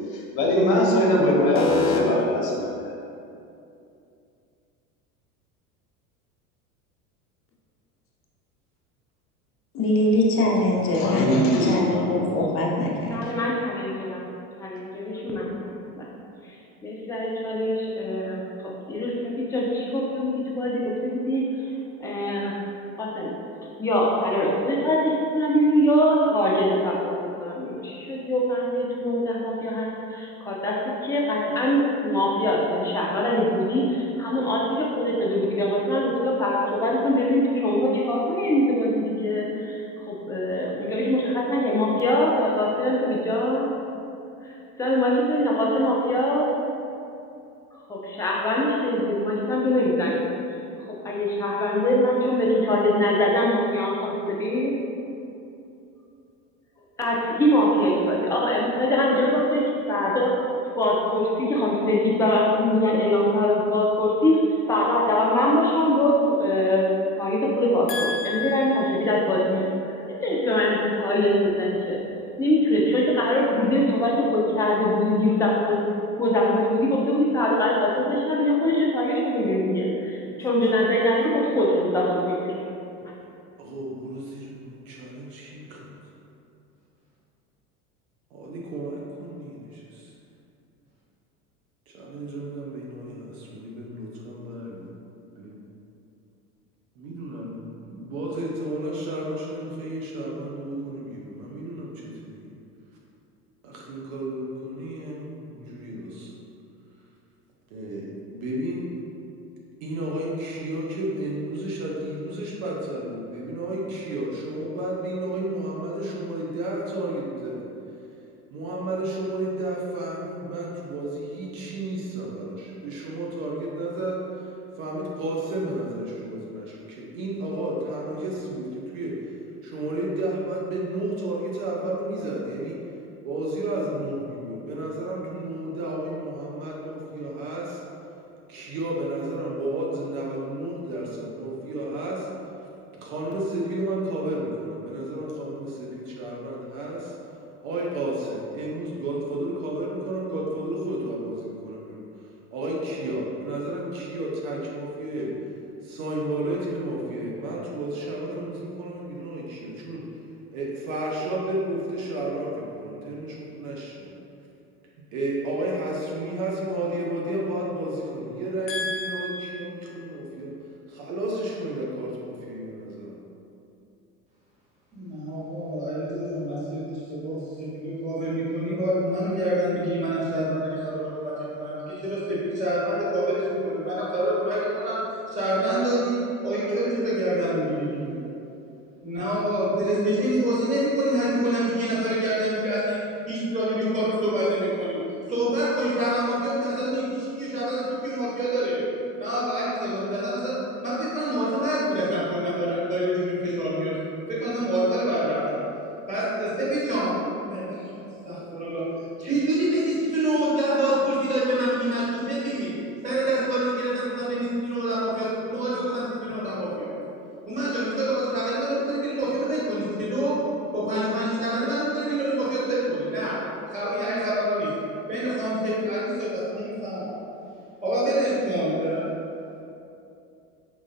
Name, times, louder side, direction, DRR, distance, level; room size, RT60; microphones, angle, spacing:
voice 1, 0.0-2.7 10.9-12.4, left 1 dB, 50° left, -2 dB, 0.9 m, -22 dB
voice 2, 1.6-2.0 9.7-13.3 67.9-68.9 168.7-169.5, left 2 dB, 30° left, -2 dB, 0.7 m, -24 dB
voice 3, 10.3-11.1 80.4-80.5 83.6-85.9 88.3-90.1 91.9-94.9 97.0-102.5 103.6-106.3 107.7-108.9 109.8-117.7 118.5-129.4 129.6-132.8 133.2-137.8 138.5-142.3 142.9-147.2 147.6-152.1 152.5-155.4 155.8-160.1 160.5-164.1 165.1-170.5 170.9-173.2, right 1 dB, 65° right, -2 dB, 0.8 m, -32 dB
voice 4, 13.1-14.3 14.6-16.1 16.4-16.6 16.8-18.4 18.9-21.4 22.0-22.6 23.0-23.3 23.8-39.8 40.1-43.7 44.8-46.5 47.9-50.2 51.0-54.7 57.0-60.3 60.8-66.9 67.2-72.0 72.4-75.8 76.2-82.6 83.0-83.1, left 1 dB, 10° left, -3 dB, 0.3 m, -23 dB
voice 5, 174.9-185.0 185.3-188.2 189.0-195.0 195.3-198.8 199.2-200.6 200.8-204.0 204.3-205.6 206.1-207.2 207.4-208.8 209.2-212.7 213.0-217.0 217.5-220.4 220.7-223.4 223.7-224.7 225.1-227.2 227.8-229.1, right 1 dB, 15° right, -9 dB, 1.5 m, -26 dB
3.7 x 3.1 x 2.6 m, 2.6 s
hypercardioid pair, 90°, 45 cm